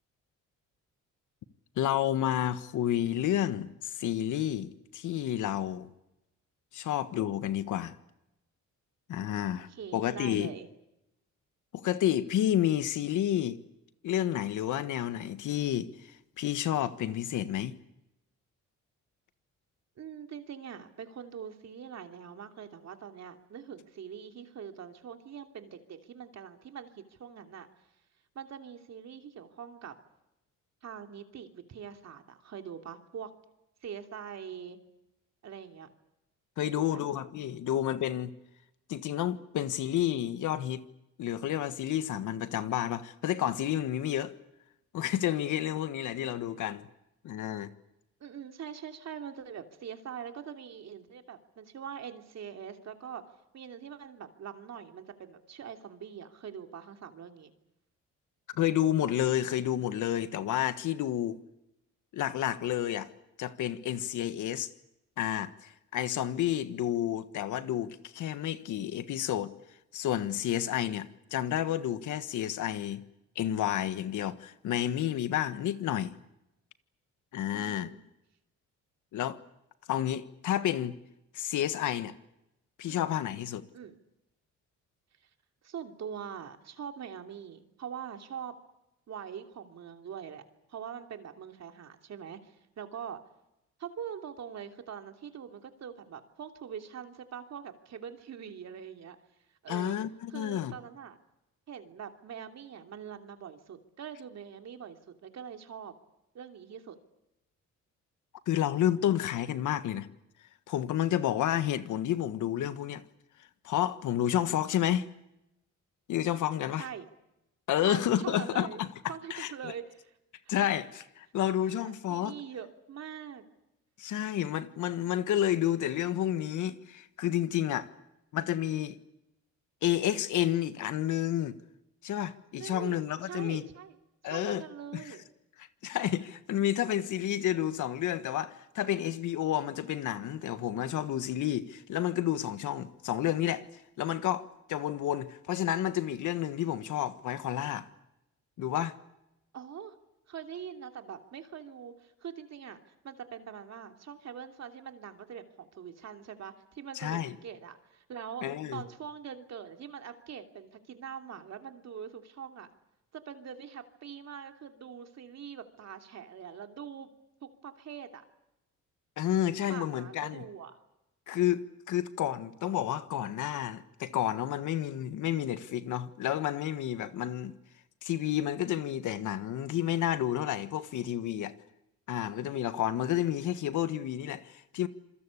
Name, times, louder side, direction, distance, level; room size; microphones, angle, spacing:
voice 1, 1.8-5.9 6.7-8.0 9.1-10.5 11.7-13.6 14.0-16.1 16.4-17.7 36.6-38.3 38.9-40.8 41.2-44.3 44.9-46.9 47.2-47.7 58.5-61.4 62.1-63.1 63.4-64.7 65.2-69.5 69.9-71.0 71.3-73.0 73.3-76.1 77.3-77.9 79.1-79.4 79.9-80.9 81.3-82.1 82.8-83.6 99.7-100.7 108.5-110.1 110.7-113.0 113.6-115.1 116.1-116.9 117.7-118.9 119.3-119.7 120.5-122.4 124.0-127.9 128.3-129.0 129.8-131.6 132.0-133.6 134.2-134.6 134.9-135.1 135.6-147.9 148.6-148.9 156.9-157.3 158.4-158.8 169.2-170.4 171.3-177.5 178.0-181.5 182.1-184.9, left 11 dB, 75° left, 1.5 m, -30 dB
voice 2, 9.7-10.7 20.0-27.7 28.3-29.9 30.8-33.3 33.8-34.8 35.4-35.9 36.6-37.0 48.2-53.2 53.5-57.5 77.5-78.0 82.9-83.1 83.7-83.9 85.6-88.5 89.1-90.4 90.7-93.2 93.8-99.2 99.6-100.0 100.3-101.2 101.7-105.9 106.3-107.0 116.8-117.0 117.8-118.8 119.1-120.1 120.5-120.6 121.4-123.4 132.6-133.0 133.2-134.0 134.2-135.2 149.5-149.9 150.3-158.5 158.7-162.7 163.1-167.1 167.4-168.2 169.6-170.8, right 8 dB, 60° right, 3.0 m, -43 dB
27.0 x 22.0 x 8.4 m
cardioid pair, 90°, 30 cm